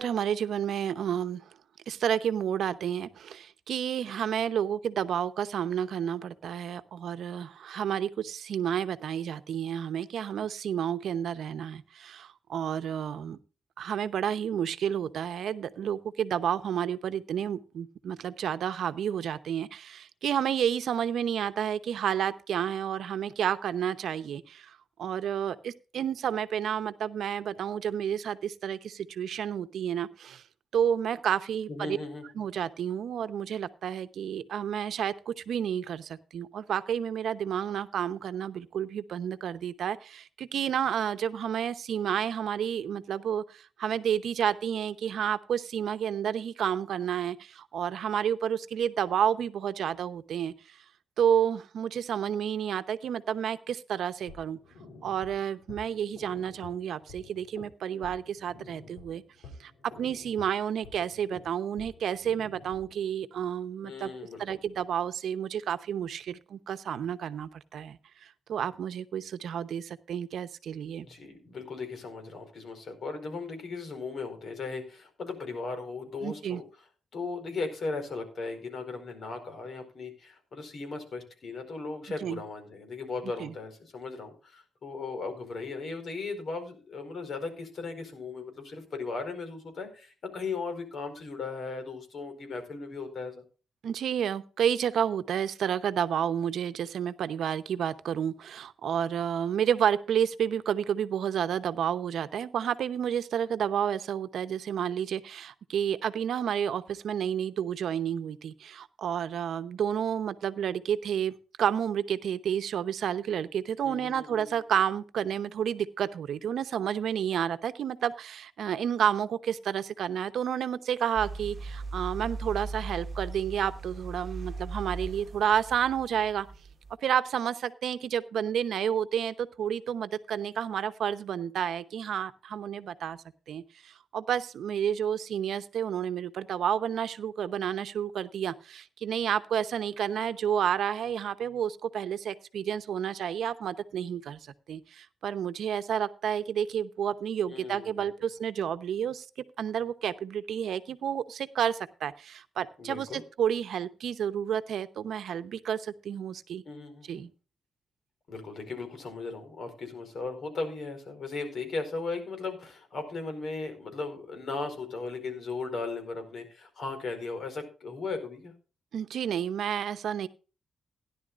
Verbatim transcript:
हमारे जीवन में अ, इस तरह के मोड़ आते हैं कि हमें लोगों के दबाव का सामना करना पड़ता है और हमारी कुछ सीमाएँ बताई जाती हैं हमें कि हमें उस सीमाओं के अंदर रहना है। और अ, हमें बड़ा ही मुश्किल होता है द लोगों के दबाव हमारे ऊपर इतने उम, मतलब ज़्यादा हावी हो जाते हैं कि हमें यही समझ में नहीं आता है कि हालात क्या हैं और हमें क्या करना चाहिए। और अ, इस इन समय पे ना मतलब मैं बताऊँ जब मेरे साथ इस तरह की सिचुएशन होती है ना, तो मैं काफ़ी हुँ, हुँ, हुँ। परेशान हो जाती हूँ और मुझे लगता है कि अब मैं शायद कुछ भी नहीं कर सकती हूँ और वाक़ई में मेरा दिमाग ना काम करना बिल्कुल भी बंद कर देता है। क्योंकि ना अ, जब हमें सीमाएँ हमारी मतलब हमें दे दी जाती हैं कि हाँ, आपको इस सीमा के अंदर ही काम करना है और हमारे ऊपर उसके लिए दबाव भी बहुत ज़्यादा होते हैं। तो मुझे समझ में ही नहीं आता कि मतलब मैं किस तरह से करूँ? और अ, मैं यही जानना चाहूँगी आपसे कि देखिए मैं परिवार के साथ रहते हुए अपनी सीमाएँ उन्हें कैसे बताऊँ? उन्हें कैसे मैं बताऊँ कि अ, मतलब हुँ, इस तरह बिल्कुल। के दबाव से मुझे काफ़ी मुश्किल का सामना करना पड़ता है। तो आप मुझे कोई सुझाव दे सकते हैं क्या इसके लिए? जी, बिल्कुल देखिए समझ रहा हूँ आपकी समस्या को और जब हम देखिए किसी समूह में होते हैं, चाहे मतलब परिवार हो, दोस्त जी। हो, तो देखिए अक्सर ऐसा लगता है कि ना अगर हमने ना कहा या अपनी मतलब सीमा स्पष्ट की ना तो लोग शायद जी, बुरा मान जाएँगे। देखिए बहुत बार जी। होता है ऐसे, समझ रहा हूँ। तो आप घबराइए ना। ये बताइए ये दबाव अ, मतलब ज़्यादा किस तरह के समूह में मतलब सिर्फ़ परिवार में महसूस होता है या कहीं और भी काम से जुड़ा है, दोस्तों की महफ़िल में भी होता है ऐसा? जी अ, कई जगह होता है इस तरह का दबाव मुझे जैसे मैं परिवार की बात करूं और अ, मेरे वर्क प्लेस पे भी कभी-कभी बहुत ज़्यादा दबाव हो जाता है वहाँ पे भी मुझे इस तरह का दबाव ऐसा होता है जैसे मान लीजिए कि अभी ना हमारे ऑफिस में नई नई दो जॉइनिंग हुई थी और अ, दोनों मतलब लड़के थे कम उम्र के थे तेईस चौबीस साल के लड़के थे तो हुँ, उन्हें हुँ, ना हुँ। थोड़ा सा काम करने में थोड़ी दिक्कत हो रही थी उन्हें समझ में नहीं आ रहा था कि मतलब अ, इन कामों को किस तरह से करना है तो उन्होंने मुझसे कहा कि अ, मैम थोड़ा-सा हेल्प कर देंगे आप तो थोड़ा मतलब हमारे लिए थोड़ा आसान हो जाएगा। और फिर आप समझ सकते हैं कि जब बंदे नए होते हैं तो थोड़ी तो मदद करने का हमारा फ़र्ज़ बनता है कि हाँ, हम उन्हें बता सकते हैं। और बस मेरे जो सीनियर्स थे उन्होंने मेरे ऊपर दबाव बनना शुरू कर बनाना शुरू कर दिया कि नहीं आपको ऐसा नहीं करना है, जो आ रहा है यहाँ पे वो उसको पहले से एक्सपीरियंस होना चाहिए, आप मदद नहीं कर सकते। पर मुझे ऐसा लगता है कि देखिए वो अपनी योग्यता के बल पे हुँ, उसने जॉब ली है, उसके अंदर वो कैपेबिलिटी है कि वो उसे कर सकता है। पर जब उसे बिल्कुल। थोड़ी हेल्प की ज़रूरत है, तो मैं हेल्प भी कर सकती हूँ उसकी। हुँ, हुँ, हुँ, हुँ। जी। बिल्कुल, देखिए बिल्कुल समझ रहा हूँ आपकी समस्या और होता भी है ऐसा। वैसे ये बताइए कि ऐसा हुआ है कि मतलब आपने मन में मतलब ना सोचा हो लेकिन ज़ोर डालने पर आपने हाँ कह दिया हो, ऐसा क हुआ है कभी क्या? जी नहीं, मैं ऐसा नहीं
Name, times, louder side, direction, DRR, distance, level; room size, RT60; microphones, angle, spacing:
voice 1, 0.0-1.4 1.9-13.4 13.8-30.4 30.7-32.0 32.4-50.8 51.2-54.6 55.0-59.2 59.6-64.1 64.4-71.1 76.2-76.6 82.2-82.4 83.4-83.5 93.8-126.5 127.0-133.2 133.5-149.3 149.6-156.6 157.1-157.3 168.9-170.3, right 9 dB, 75° right, 11 dB, 0.8 m, -30 dB
voice 2, 31.7-32.2 63.8-64.4 71.0-76.6 77.1-93.4 113.8-114.6 147.5-148.1 152.8-153.2 156.6-157.2 158.3-168.5, left 3 dB, 55° left, 7 dB, 4.6 m, -37 dB
sound 1, 54.2-63.1, left 3 dB, 85° left, 4.2 m, -50 dB
sound 2, 121.2-126.9, right 3 dB, 35° right, 1.4 m, -39 dB
16.5 x 11.0 x 2.5 m, 0.35 s
cardioid pair, 105°, 0 cm